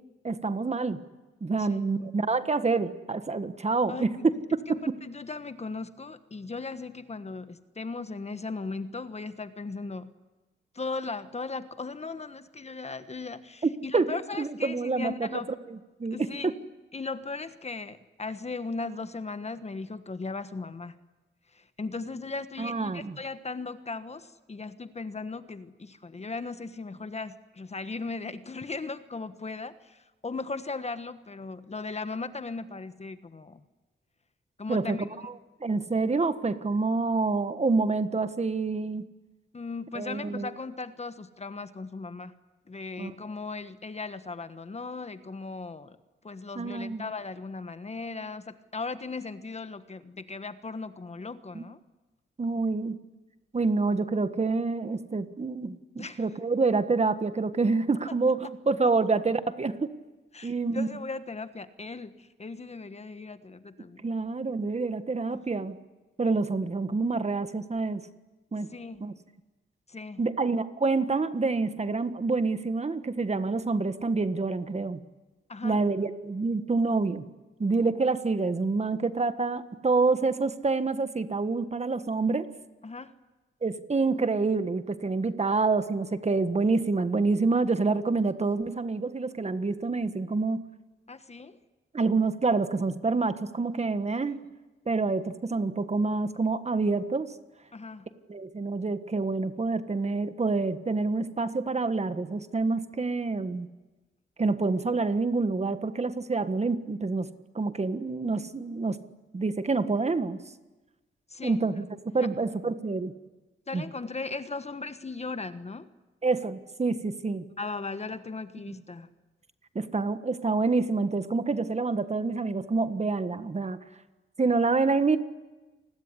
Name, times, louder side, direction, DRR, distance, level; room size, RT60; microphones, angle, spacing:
voice 1, 0.2-1.0 1.4-4.3 4.7-5.0 13.6-15.4 16.0-16.6 22.6-23.2 34.7-35.3 35.6-39.0 39.9-40.5 43.0-43.1 46.5-47.0 51.5-51.6 52.4-53.0 53.5-59.9 60.4-61.0 64.0-65.8 66.2-68.0 68.5-68.7 69.0-69.1 70.2-75.0 75.6-77.3 77.6-82.5 83.6-90.6 91.9-94.4 94.9-97.3 98.3-103.7 104.4-107.3 107.5-109.0 109.3-110.4 111.4-111.8 112.1-113.1 113.7-113.8 116.2-117.5 119.7-123.8 124.4-125.2, right 3 dB, 30° right, 11 dB, 1.5 m, -27 dB
voice 2, 3.9-4.3 4.7-10.1 10.7-15.5 16.1-16.5 16.9-21.0 21.5-33.6 34.6-35.0 39.5-42.4 42.7-46.0 46.2-51.8 56.0-56.3 60.3-64.1 65.3-65.4 68.7-69.1 69.9-70.2 75.5-75.8 82.8-83.1 91.1-91.6 94.2-94.3 97.7-98.1 111.3-111.7 112.1-112.3 113.7-115.9 117.6-119.1, left 3 dB, 30° left, 11 dB, 1.3 m, -37 dB
29.0 x 20.5 x 9.9 m, 1.1 s
wide cardioid pair, 125°, 21 cm